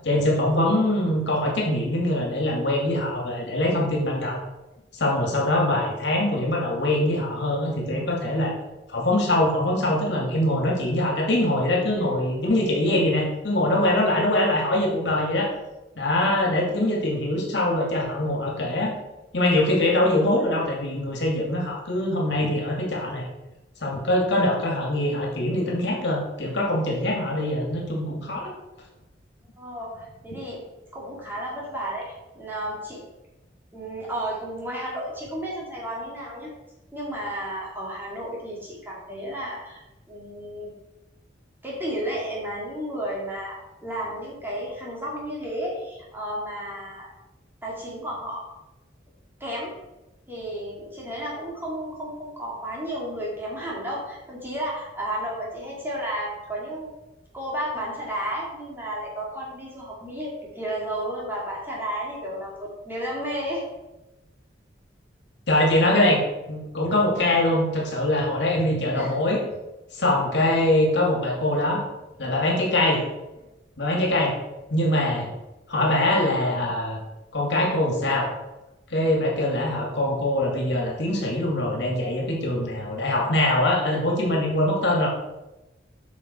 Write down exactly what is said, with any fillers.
Chị sẽ phỏng vấn câu hỏi trắc nghiệm giống như là để làm quen với họ và để lấy thông tin ban đầu. Xong rồi sau đó vài tháng tụi em bắt đầu quen với họ hơn á, thì tụi em có thể là phỏng vấn sâu. Phỏng vấn sâu tức là em ngồi nói chuyện với họ cả tiếng hồi đó, cứ ngồi giống như chị với em vậy nè, cứ ngồi nói qua nói lại nói qua nói lại hỏi về cuộc đời vậy đó. Đó, để giống như tìm hiểu sâu và cho họ ngồi họ kể. Nhưng mà nhiều khi tụi em đâu có giữ tốt được đâu, tại vì người xây dựng đó, họ cứ hôm nay thì ở cái chợ này, xong có có đợt có họ nghe họ chuyển đi tỉnh khác cơ, kiểu có công trình khác họ đi, nói chung cũng khó lắm. Ồ, thế thì cũng khá là vất vả đấy. Nào, chị ở ngoài Hà Nội, chị không biết trong Sài Gòn như nào nhé, nhưng mà ở Hà Nội thì chị cảm thấy là cái tỷ lệ mà những người mà làm những cái hàng rong như thế mà tài chính của họ kém thì chị thấy là cũng không không không có quá nhiều người kém hẳn đâu. Thậm chí là ở Hà Nội và chị hay trêu là có những cô bác bán trà đá ấy, nhưng mà lại có con đi du học Mỹ kiểu kỳ là giàu luôn, và bán trà đá như kiểu là một niềm đam mê ấy. Trời, chị nói cái này cũng có một ca luôn. Thật sự là hồi đó em đi chợ đầu mối, xong cái có một bà cô đó là bà bán trái cây, bà bán trái cây nhưng mà hỏi bà là con cái cô làm sao, cái bà kêu là hả, con cô là bây giờ là tiến sĩ luôn rồi, đang dạy ở cái trường nào, đại học nào á ở thành phố Hồ Chí Minh, em quên mất tên rồi.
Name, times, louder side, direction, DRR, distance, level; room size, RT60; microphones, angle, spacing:
voice 1, 0.0-4.4 4.9-8.5 8.9-15.5 16.0-18.9 19.3-23.2 23.8-28.5 65.5-69.4 69.9-71.8 72.2-73.0 73.8-74.4 74.7-75.3 75.7-77.0 77.3-78.3 78.9-85.1, left 1 dB, 70° left, -1 dB, 2.1 m, -23 dB
voice 2, 29.6-30.6 30.9-33.1 33.7-36.5 36.9-40.7 41.6-47.1 47.6-48.5 49.4-49.7 50.3-56.9 57.3-63.6 68.9-69.2, right 1 dB, 10° right, -5 dB, 2.3 m, -32 dB
8.5 x 6.0 x 4.3 m, 0.99 s
head